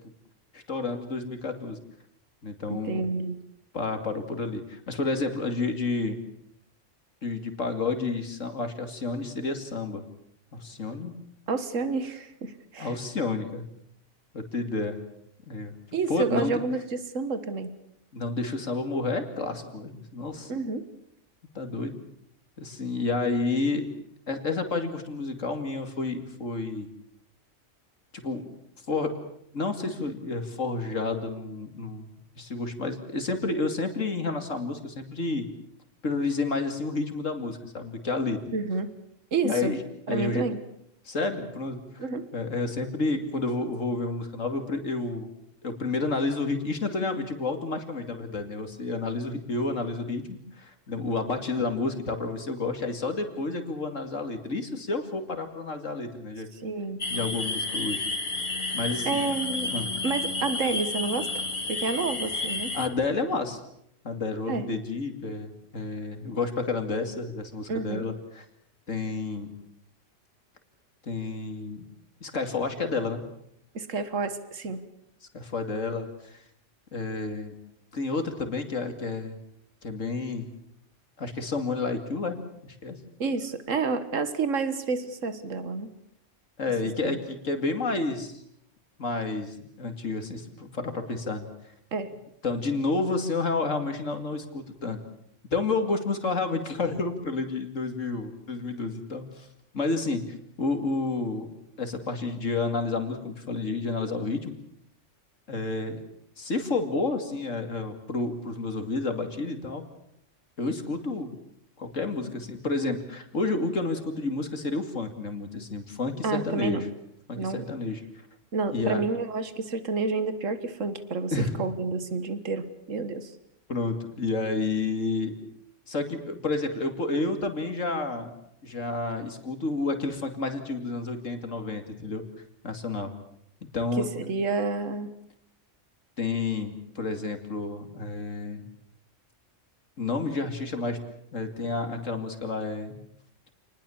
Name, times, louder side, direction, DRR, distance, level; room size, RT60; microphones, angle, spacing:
voice 1, 0.5-1.8 2.4-3.0 3.7-6.2 7.2-10.0 10.5-11.1 12.8-13.7 14.3-15.0 15.5-15.7 16.1-16.6 18.1-20.5 21.5-21.9 22.6-23.9 24.3-26.9 28.1-28.4 28.9-29.2 29.5-35.5 36.0-38.4 39.4-39.8 40.1-40.5 41.0-42.1 42.3-45.3 45.6-56.5 57.1-58.0 58.7-59.2 59.7-59.9 62.7-63.6 64.0-68.5 68.9-69.5 71.1-71.8 72.2-73.2 75.3-76.4 76.9-77.5 77.9-79.4 79.8-80.5 81.2-82.4 82.6-83.0 86.6-88.4 89.0-91.5 92.4-95.0 95.5-99.5 99.7-101.5 101.8-104.5 105.5-106.0 106.4-109.8 110.6-111.3 111.8-116.9 117.3-118.0 118.7-119.0 121.3-121.6 123.7-125.3 125.9-128.3 128.6-132.2 132.6-133.1 133.7-134.1 136.2-138.7 140.0-141.0 141.3-143.0, left 3 dB, 85° left, 7 dB, 2.9 m, -30 dB
voice 2, 2.7-3.4 11.5-12.9 15.9-17.7 20.5-20.8 38.5-38.9 39.3-39.8 40.1-40.6 42.0-42.3 56.6-57.0 59.1-59.7 60.0-61.3 61.7-62.7 64.5-64.7 67.7-68.1 73.7-74.8 83.2-85.9 86.9-87.2 91.9-92.1 116.2-116.8 117.4-117.7 118.5-121.3 121.6-123.3 134.0-135.1, right 4 dB, 85° right, 12 dB, 1.8 m, -29 dB
sound 1, 57.0-62.9, left 3 dB, 40° left, 2.2 m, -31 dB
28.5 x 20.0 x 7.2 m, 0.73 s
omnidirectional pair, 1.3 m